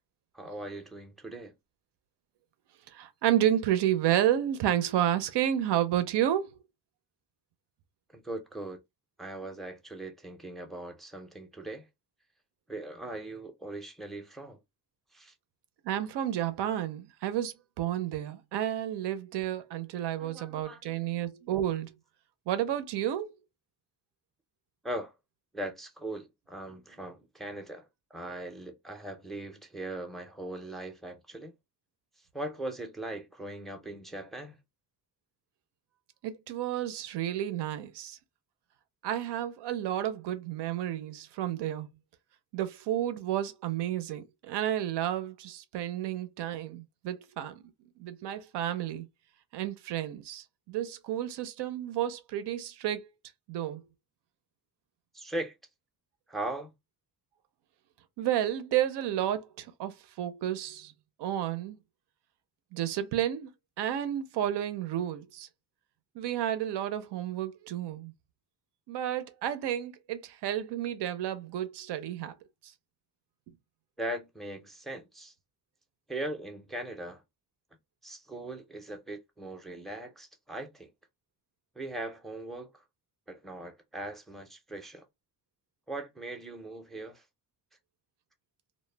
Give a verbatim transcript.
How are you doing today? I'm doing pretty well. Thanks for asking. How about you? Good, good. I was actually thinking about something today. Where are you originally from? I'm from Japan. I was born there and lived there until I was about ten years old. What about you? Oh, that's cool. I'm from Canada. I li- I have lived here my whole life actually. What was it like growing up in Japan? It was really nice. I have a lot of good memories from there. The food was amazing and I loved spending time with fam with my family and friends. The school system was pretty strict though. Strict. How? Well, there's a lot of focus on discipline and following rules. We had a lot of homework too, but I think it helped me develop good study habits. That makes sense. Here in Canada, school is a bit more relaxed, I think. We have homework, but not as much pressure. What made you move here?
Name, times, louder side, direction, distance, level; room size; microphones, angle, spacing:
voice 1, 0.3-1.5 8.1-8.8 9.2-11.9 12.7-14.6 15.1-15.3 20.2-21.0 24.8-25.1 25.5-31.5 32.2-34.6 55.1-55.6 56.3-56.7 74.0-75.3 76.1-77.2 78.0-80.9 81.8-82.8 83.3-85.0 85.9-87.2, right 1 dB, ahead, 0.4 m, -40 dB
voice 2, 2.9-6.5 15.8-21.9 22.5-23.3 36.2-38.2 39.0-41.9 42.5-47.6 48.0-49.1 49.5-53.1 53.5-53.8 58.2-60.9 61.2-61.8 62.7-63.5 63.8-65.5 66.2-68.1 68.9-72.3 72.6-72.7, right 11 dB, 85° right, 0.5 m, -31 dB
2.1 x 2.0 x 3.2 m
cardioid pair, 105°, 40 cm